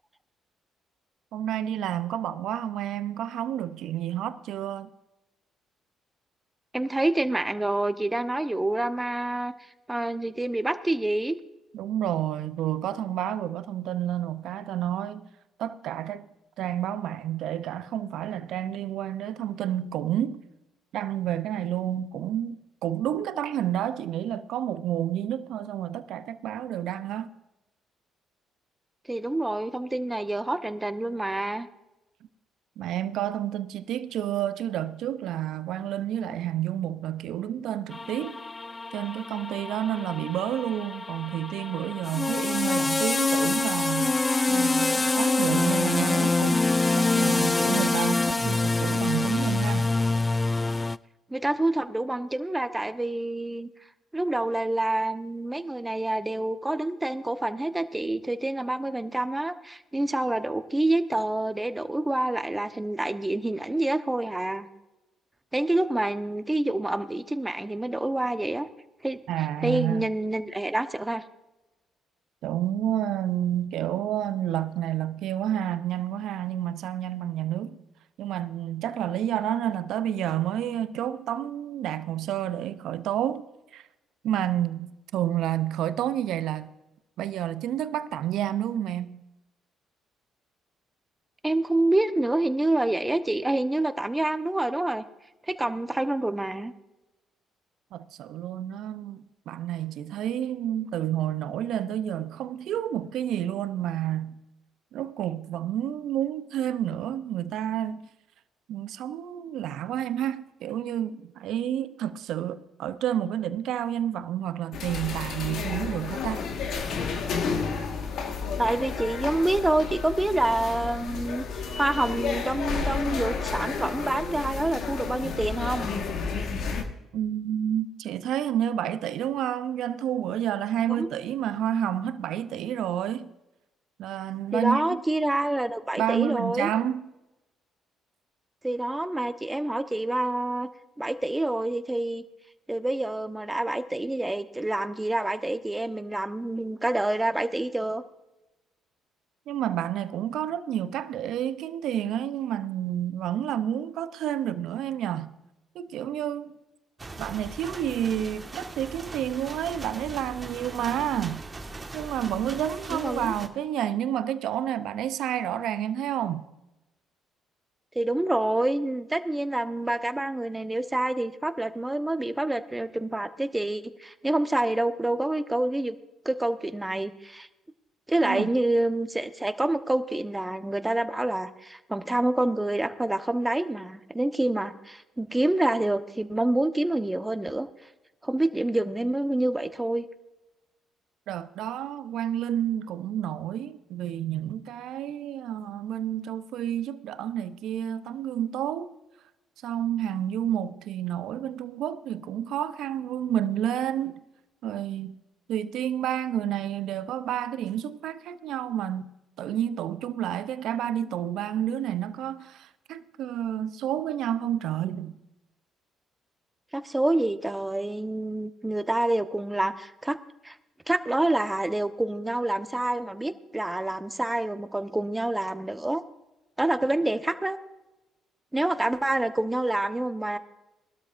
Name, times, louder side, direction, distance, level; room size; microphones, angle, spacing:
voice 1, 1.3-4.9 11.7-15.3 15.6-16.3 16.6-20.4 20.9-27.3 32.8-38.4 38.9-50.0 69.3-70.1 72.4-77.8 78.2-83.5 83.7-83.9 84.2-86.7 87.2-89.2 97.9-104.4 104.9-108.0 108.7-116.4 127.1-133.3 134.0-134.8 136.0-137.1 149.5-155.3 155.7-156.5 157.2-161.5 161.9-166.4 178.2-178.5 191.3-198.9 199.6-204.2 204.6-205.1 205.5-209.1 209.4-215.2, right 11 dB, 70° right, 0.6 m, -30 dB
voice 2, 6.7-9.5 9.9-11.4 29.1-31.7 51.3-53.7 54.1-64.7 65.5-68.7 69.0-69.2 69.6-71.2 91.4-95.0 95.5-96.7 118.6-121.4 121.8-125.9 130.9-131.1 134.5-136.7 138.6-140.7 141.0-142.2 142.7-148.0 162.9-163.3 167.9-176.0 176.2-177.5 178.1-187.7 188.2-190.1 216.7-220.2 220.4-220.6 220.9-226.0 226.6-227.6 228.5-230.4, right 1 dB, 15° right, 1.0 m, -27 dB
sound 1, 37.9-51.0, left 3 dB, 25° left, 0.4 m, -25 dB
sound 2, 114.7-126.8, left 5 dB, 65° left, 1.5 m, -31 dB
Rain in Kathmandu, 157.0-163.5, right 2 dB, 30° right, 1.6 m, -40 dB
20.0 x 12.5 x 2.6 m
hypercardioid pair, 50°, 0 cm